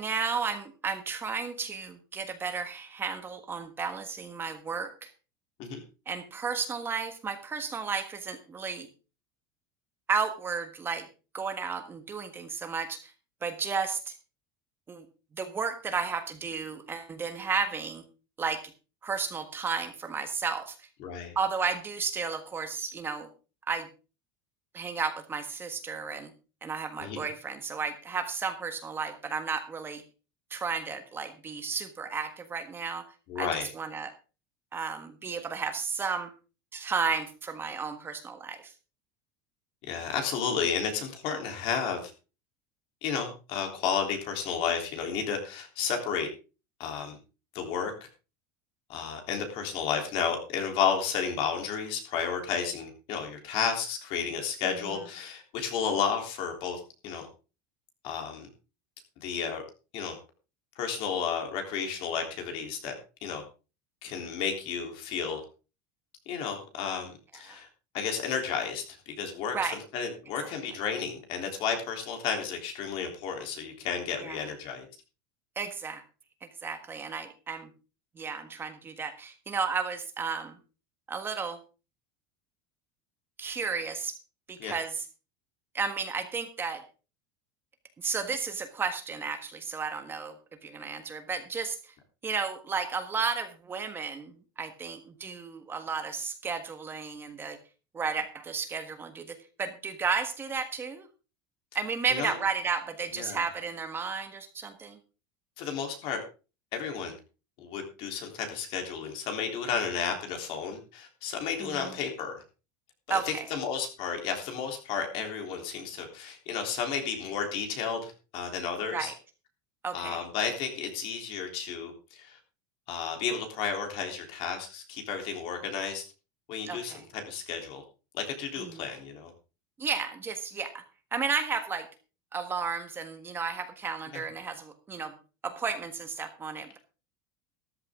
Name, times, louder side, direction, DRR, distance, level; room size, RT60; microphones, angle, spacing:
voice 1, 0.0-5.1 6.1-8.9 10.1-11.1 11.3-13.1 13.4-14.2 14.9-15.0 15.3-18.0 18.4-18.6 19.0-20.9 21.3-23.3 23.7-23.9 24.7-26.3 26.6-30.0 30.5-33.0 33.3-34.1 34.7-36.3 36.7-38.7 67.5-67.6 69.5-69.8 74.2-74.4 75.5-76.0 76.4-77.7 78.2-80.6 81.1-81.6 83.4-84.2 84.5-85.0 85.7-86.8 88.0-90.3 90.6-91.9 92.2-97.6 97.9-101.1 101.7-105.0 111.6-112.0 113.1-113.5 118.9-119.1 119.8-120.2 126.6-127.0 128.6-128.8 129.8-130.8 131.1-131.9 132.3-135.2 135.4-136.8, right 5 dB, 20° right, 8 dB, 1.4 m, -33 dB
voice 2, 21.0-21.3 27.0-27.2 33.3-33.7 39.8-42.1 43.0-46.3 46.8-47.2 47.5-48.1 48.9-57.3 58.0-58.5 59.2-59.6 59.9-60.1 60.7-63.0 63.2-63.4 64.0-65.4 66.2-67.7 67.9-74.9 84.6-84.8 102.1-102.4 103.1-103.4 105.6-106.2 106.7-107.1 107.6-112.4 113.1-119.1 119.9-122.4 122.9-126.0 126.5-127.8 128.1-129.3 134.1-134.2, left 6 dB, 55° left, 4 dB, 3.4 m, -32 dB
13.5 x 11.5 x 3.7 m, 0.33 s
supercardioid pair, 145°, 11 cm